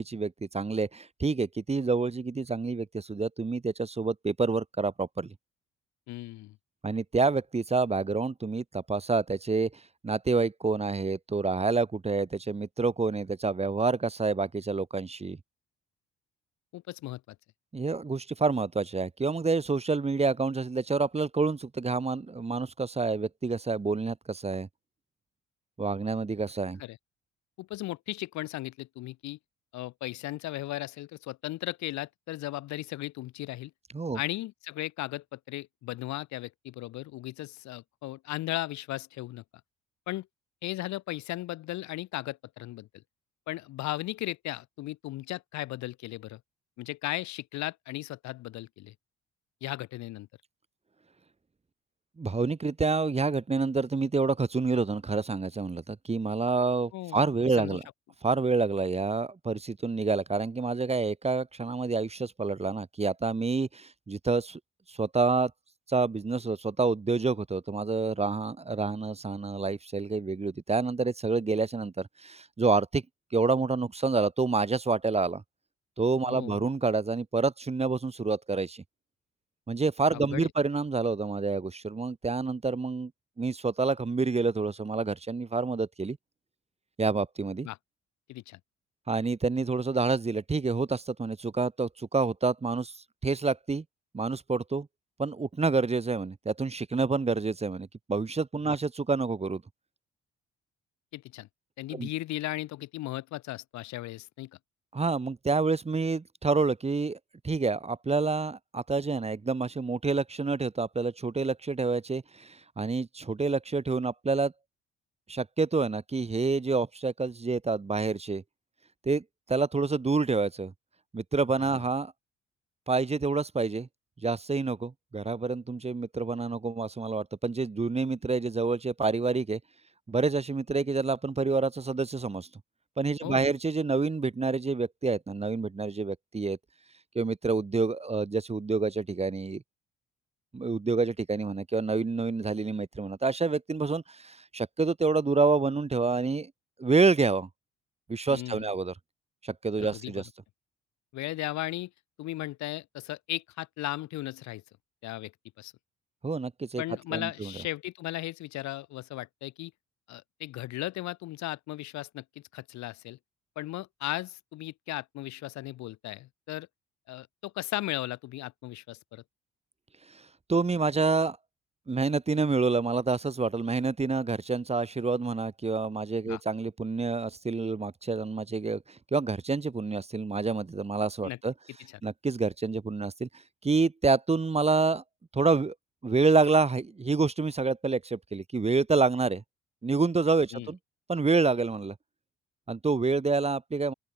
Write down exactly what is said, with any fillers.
ची व्यक्ती चांगली आहे. ठीक आहे, कितीही जवळची, किती चांगली व्यक्ती असू द्या, तुम्ही त्याच्यासोबत पेपर वर्क करा प्रॉपरली. हं. आणि त्या व्यक्तीचा बॅकग्राऊंड तुम्ही तपासा. त्याचे नातेवाईक कोण आहेत, तो राहायला कुठे आहे, त्याचे मित्र कोण आहे, त्याचा व्यवहार कसा आहे बाकीच्या लोकांशी. खूपच महत्वाचं आहे. ह्या गोष्टी फार महत्त्वाच्या आहे किंवा मग त्याचे सोशल मीडिया अकाउंट्स असेल त्याच्यावर आपल्याला कळून चुकतं, की हा मान माणूस कसा आहे, व्यक्ती कसा आहे, बोलण्यात कसा आहे, वागण्यामध्ये कसा आहे. खरं आहे. खूपच मोठी शिकवण सांगितलीत तुम्ही, की अ, पैशांचा व्यवहार असेल तर स्वतंत्र केलात तर जबाबदारी सगळी तुमची राहील हो. आणि सगळे कागदपत्रे बनवा त्या व्यक्तीबरोबर. उगीचच अ, खो आंधळा विश्वास ठेवू नका. पण हे झालं पैशांबद्दल आणि कागदपत्रांबद्दल. पण भावनिकरित्या तुम्ही तुमच्यात काय बदल केले बरं? म्हणजे काय शिकलात आणि स्वतःत बदल केले या घटनेनंतर? भावनिकरित्या ह्या घटनेनंतर तर मी तेवढा खचून गेलो होतो ना, खरं सांगायचं म्हणलं तर, की मला फार हो, मी वेळ समजू लागला. शकतो. फार वेळ लागला या परिस्थितीतून निघायला. कारण की माझं काय एका क्षणामध्ये आयुष्यच पलटलं ना, की आता मी जिथं स्व स्वतःचा बिझनेस होता, स्वतः उद्योजक होतो. तर माझं राहा राहणं-सहाणं, लाईफस्टाईल काही वेगळी होती. त्यानंतर हे सगळं गेल्याच्या नंतर जो आर्थिक एवढा मोठा नुकसान झाला, तो माझ्याच वाट्याला आला. तो मला हो, भरून काढायचा आणि परत शून्यापासून सुरुवात करायची. म्हणजे फार अवघड गंभीर आहे. परिणाम झाला होता माझ्या या गोष्टीवर. मग त्यानंतर मग मी स्वतःला खंबीर केलं थोडंसं. मला घरच्यांनी फार मदत केली या बाबतीमध्ये वाह! किती छान. आणि त्यांनी थोडंसं धाडस दिलं. ठीक आहे, होत असतात म्हणे चुका तर चुका होतात, माणूस ठेच लागती, माणूस पडतो, पण उठणं गरजेचं आहे म्हणे. त्यातून शिकणं पण गरजेचं आहे म्हणे, की भविष्यात पुन्हा वाह! अशा चुका नको करू तू. किती छान. त्यांनी धीर दिला आणि तो किती महत्त्वाचा असतो अशा वेळेस, नाही का? हां, मग त्यावेळेस मी ठरवलं, की ठीक आहे, आपल्याला आता जे आहे ना, एकदम असे मोठे लक्ष्य न ठेवता आपल्याला छोटे लक्ष्य ठेवायचे आणि छोटे लक्ष्य ठेवून आपल्याला शक्यतो आहे ना, की हे जे ऑब्स्टॅकल्स जे येतात बाहेरचे, ते त्याला थोडंसं दूर ठेवायचं. मित्रपणा हा पाहिजे तेवढाच पाहिजे, जास्तही नको. घरापर्यंत तुमचे मित्रपणा नको असं मला वाटतं. पण जे जुने मित्र आहे, जे जवळचे पारिवारिक आहे, बरेच असे मित्र आहे, की ज्याला आपण परिवाराचा सदस्य समजतो. पण हे जे हो, बाहेरचे जे नवीन भेटणारे जे व्यक्ती आहेत ना, नवीन भेटणारे जे व्यक्ती आहेत किंवा मित्र उद्योग अ, जसे उद्योगाच्या ठिकाणी उद्योगाच्या ठिकाणी म्हणा किंवा नवीन-नवीन झालेली मैत्री म्हणा, तर अशा व्यक्तींपासून शक्यतो तेवढा दुरावा बनवून ठेवा आणि वेळ घ्यावा, विश्वास हं. ठेवण्या अगोदर शक्यतो अगदी जास्तीत जास्त. बरोबर आहे. वेळ द्यावा आणि तुम्ही म्हणताय तसं एक हात लांब ठेवूनच राहायचं त्या व्यक्तीपासून. हो, नक्कीच एक पण हात लांब मला ठेवून राहा. शेवटी तुम्हाला हेच विचारावसं वाटतंय, की अ, ते घडलं तेव्हा तुमचा आत्मविश्वास नक्कीच खचला असेल. पण मग आज तुम्ही इतक्या आत्मविश्वासाने बोलताय, तर अ, तो कसा मिळवला तुम्ही आत्मविश्वास परत? तो मी माझ्या मेहनतीनं मिळवला. मला तर असंच वाटेल. मेहनतीनं, घरच्यांचा आशीर्वाद म्हणा किंवा माझे काही हां, चांगले पुण्य असतील मागच्या जन्माचे कि किंवा घरच्यांचे पुण्य असतील माझ्या मते तर मला असं वाटतं. नक्कीच. किती छान. नक्कीच घरच्यांचे पुण्य असतील, की त्यातून मला थोडा वे वेळ लागला हाय ही गोष्ट मी सगळ्यात पहिले एक्सेप्ट केली, की वेळ तर लागणार आहे. निघून तर जाऊ हं. याच्यातून, पण वेळ लागेल म्हणलं आणि तो वेळ द्यायला आपली काय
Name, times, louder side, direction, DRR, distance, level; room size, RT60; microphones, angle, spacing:
voice 1, 0.0-5.3 6.8-15.4 17.7-24.7 25.8-26.8 33.9-34.2 52.2-57.8 58.2-64.6 65.0-65.5 65.9-73.0 73.3-75.4 76.0-78.8 79.7-83.1 83.4-86.2 87.0-87.7 89.1-92.9 93.2-93.8 94.1-94.9 95.2-99.6 101.9-102.1 104.9-107.2 107.4-114.5 115.3-118.4 119.1-119.2 119.5-120.7 121.1-122.1 122.9-123.9 124.2-129.6 130.1-132.5 133.0-136.6 137.1-139.6 140.5-146.5 146.8-147.5 148.1-148.9 149.4-150.3 156.2-156.8 157.1-157.5 170.5-171.4 171.9-178.8 179.1-181.5 182.0-183.3 183.6-185.0 185.3-185.7 186.0-189.4 189.8-190.8 191.1-191.9 192.7-193.9, right 4 dB, 20° right, 0.9 m, -28 dB
voice 2, 6.1-6.6 16.7-17.2 26.8-27.0 27.6-29.4 29.7-33.7 34.1-39.4 40.1-40.3 40.6-42.9 43.5-46.4 46.8-48.9 49.6-50.3 56.9-57.2 57.6-57.8 76.3-76.6 80.1-80.5 87.6-87.8 88.3-88.6 98.6-98.8 101.1-101.5 101.8-104.5 121.6-121.8 133.2-133.4 148.3-148.7 149.8-150.2 151.1-151.9 152.2-154.6 155.0-155.3 155.6-155.7 156.8-159.7 160.1-162.2 162.5-163.2 163.6-166.7 167.1-169.2 176.3-176.4 181.2-181.4 181.9-182.0 190.5-190.7, left 16 dB, 65° left, 0.8 m, -36 dB
open air
hypercardioid pair, 55°, 30 cm